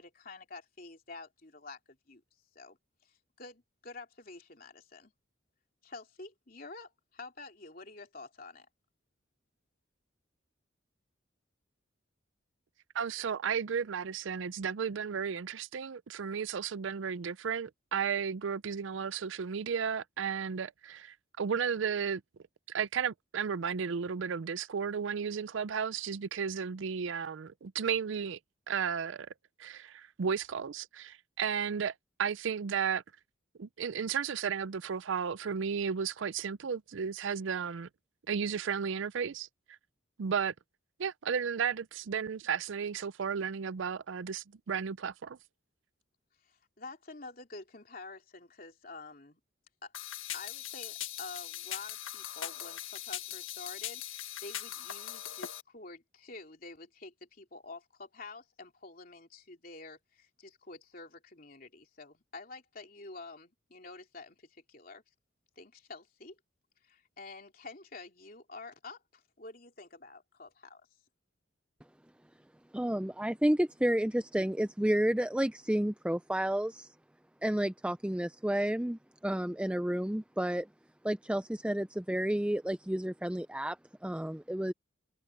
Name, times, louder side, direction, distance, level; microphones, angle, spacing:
voice 1, 0.0-2.2 2.5-2.8 3.0-5.1 5.8-8.7 46.4-49.4 49.8-49.9 50.3-65.0 65.6-66.4 66.8-70.8, left 3 dB, 45° left, 3.2 m, -49 dB
voice 2, 12.9-22.2 22.7-28.4 28.7-29.3 29.6-33.0 33.6-37.9 38.3-39.5 40.2-40.5 41.0-45.4, right 6 dB, 70° right, 0.5 m, -34 dB
sound 1, 49.9-55.6, left 11 dB, 80° left, 1.7 m, -40 dB
voice 3, 72.7-76.9 77.4-80.7 81.0-83.8 84.0-84.7, right 1 dB, 5° right, 0.4 m, -31 dB
head